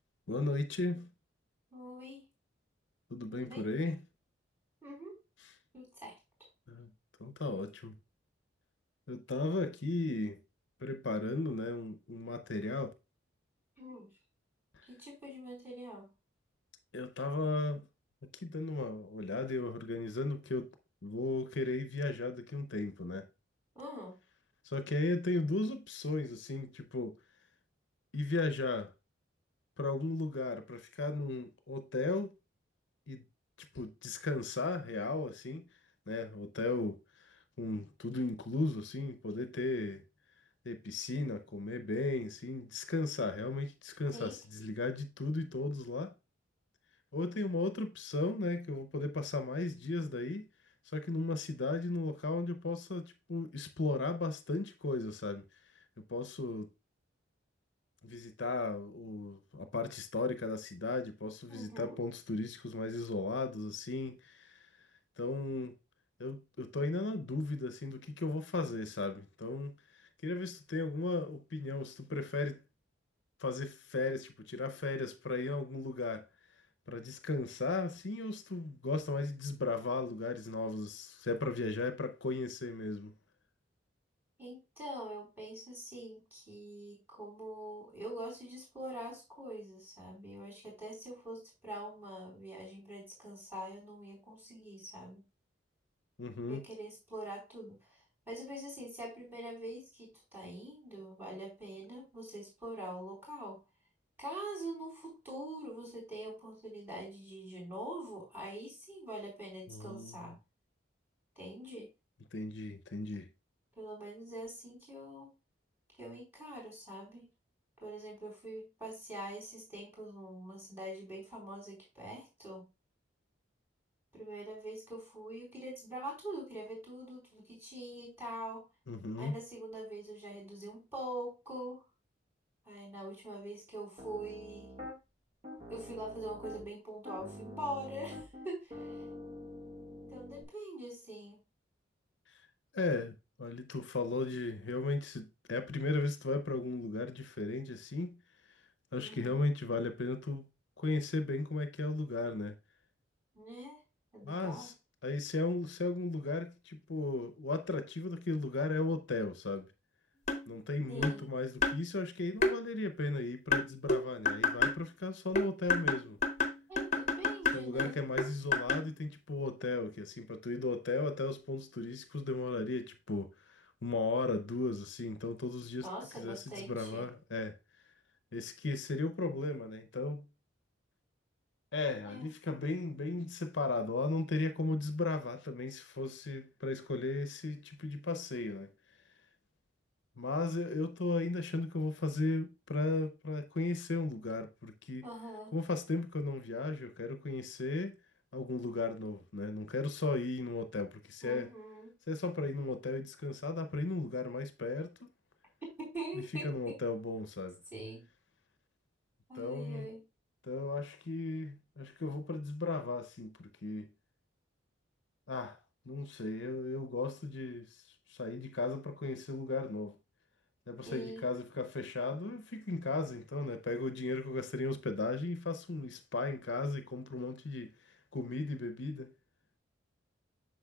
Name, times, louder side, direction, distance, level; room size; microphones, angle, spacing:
voice 1, 0.3-1.1 3.1-4.0 6.7-6.9 7.2-8.0 9.1-10.4 10.8-12.9 16.9-17.9 18.2-20.7 21.0-23.2 24.6-27.2 28.1-28.9 29.8-32.3 33.1-33.2 33.7-35.7 36.1-37.0 37.2-40.0 40.6-46.1 47.1-50.5 50.9-55.4 56.1-56.7 58.0-64.7 65.2-65.7 66.2-69.8 70.2-72.6 73.4-76.3 76.9-83.1 96.2-96.7 109.7-110.2 112.3-113.3 128.9-129.3 142.7-148.2 148.9-150.5 150.8-152.6 154.2-154.7 155.0-159.7 160.5-166.2 167.5-175.9 176.2-177.6 178.3-180.3 181.7-188.7 190.2-195.1 195.5-197.9 198.3-201.5 202.1-205.1 206.2-207.6 209.4-209.9 210.4-213.9 215.3-215.6 215.9-217.8 218.1-220.0 220.7-227.7 228.1-229.1, left 3 dB, 65° left, 0.7 m, -36 dB
voice 2, 1.7-2.2 3.3-3.6 4.8-5.2 5.7-6.2 13.8-14.1 14.9-16.1 23.7-24.2 44.1-44.4 61.5-62.0 84.4-95.2 96.5-97.8 98.3-103.6 104.2-110.4 111.4-111.9 113.8-115.3 116.0-117.3 117.8-122.7 124.1-128.6 129.2-131.8 132.7-134.7 135.7-139.0 140.1-141.4 149.0-149.4 153.3-153.8 154.1-154.7 160.9-161.3 166.7-168.0 175.8-177.0 182.0-182.3 195.0-195.5 201.2-201.9 205.8-206.8 207.7-208.1 209.3-210.0 220.8-221.3, right 1 dB, 10° right, 4.2 m, -44 dB
Piano, 134.0-135.0 135.4-136.7 137.1-140.4, left 1 dB, 35° right, 1.7 m, -46 dB
sound 1, 160.3-160.5 161.0-161.2 161.6-161.8 162.4-162.6 163.5-164.8 165.3-168.9, left 4 dB, 40° left, 0.9 m, -31 dB
8.2 x 6.5 x 2.3 m
head